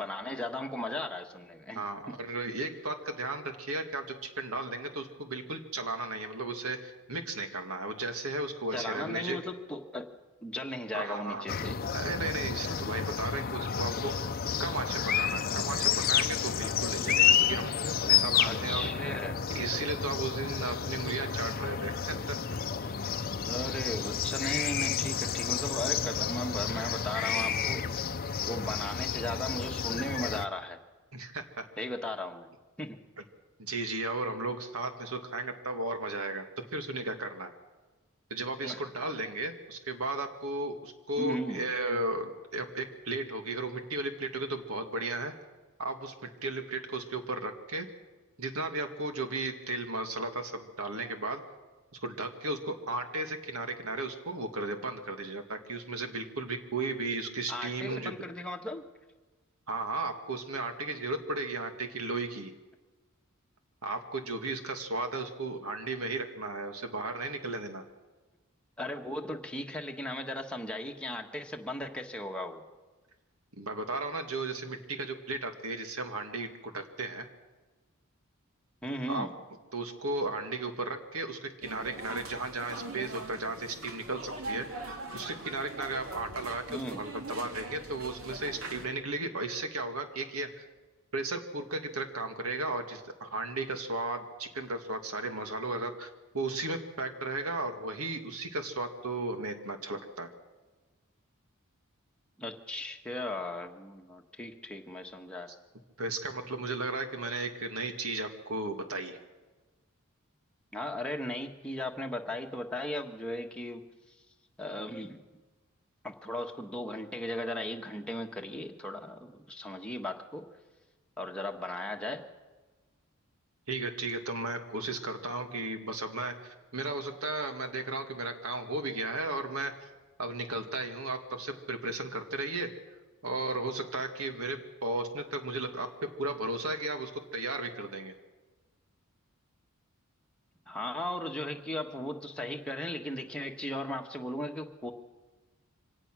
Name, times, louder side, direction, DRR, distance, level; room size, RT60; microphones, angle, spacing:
voice 1, 0.0-2.1 8.7-10.1 10.4-11.8 18.5-19.4 23.4-28.1 28.4-30.8 31.8-32.5 32.8-33.0 38.6-38.8 41.2-41.6 57.5-58.8 68.8-72.6 78.8-79.3 86.7-87.0 102.4-105.5 110.7-113.8 114.6-115.2 116.0-120.5 121.2-122.3 140.7-144.9, left 1 dB, 5° left, 2 dB, 1.5 m, -37 dB
voice 2, 1.8-9.4 10.9-11.5 11.9-14.1 14.6-17.7 18.0-18.8 19.5-22.4 22.8-22.9 31.1-31.6 33.6-36.4 36.7-37.5 38.3-45.3 45.8-47.9 48.4-51.4 51.9-58.2 59.7-62.5 63.8-67.8 73.6-77.3 79.1-79.3 79.7-84.7 85.1-90.6 91.1-96.1 96.3-100.3 106.0-109.2 123.7-129.7 130.2-132.7 133.2-135.9 136.2-138.1, right 2 dB, 90° right, 6 dB, 2.1 m, -35 dB
sound 1, 11.5-30.5, left 8 dB, 45° left, 0.6 m, -30 dB
sound 2, 81.6-88.8, right 2 dB, 75° right, 2.9 m, -42 dB
24.5 x 18.0 x 6.2 m, 1.2 s
head